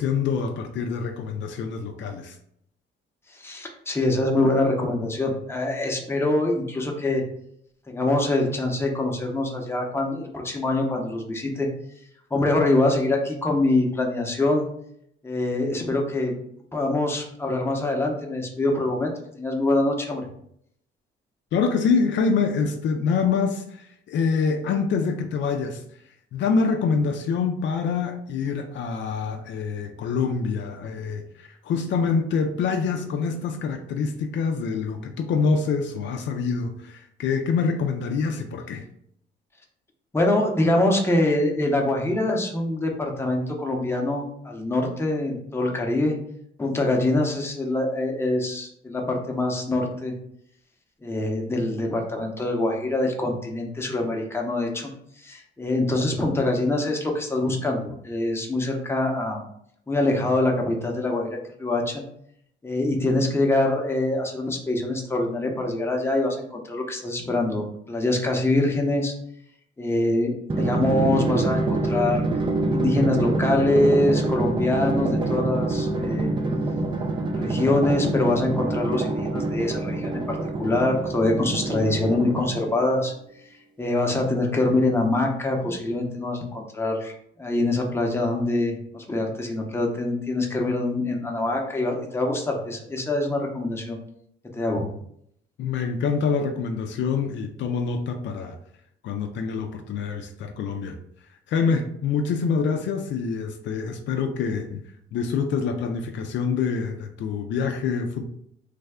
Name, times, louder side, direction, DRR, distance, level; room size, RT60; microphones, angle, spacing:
voice 1, 0.0-2.4 21.5-25.8 26.3-38.9 95.6-98.6 99.0-101.0 101.5-104.8 105.1-108.3, left 5 dB, 65° left, 5 dB, 0.4 m, -26 dB
voice 2, 3.3-7.2 7.9-11.7 12.3-14.6 15.2-16.3 16.7-20.3 40.1-46.2 46.6-50.1 51.0-54.9 55.2-59.4 59.9-62.0 62.6-69.1 69.8-72.2 72.7-76.3 77.3-83.1 83.8-87.1 87.4-94.0 94.5-94.9, left 2 dB, 10° left, 1 dB, 0.7 m, -24 dB
Drum, 70.5-82.9, right 2 dB, 25° right, 0.4 m, -26 dB
3.2 x 2.2 x 3.5 m, 0.70 s
cardioid pair, 90°, 20 cm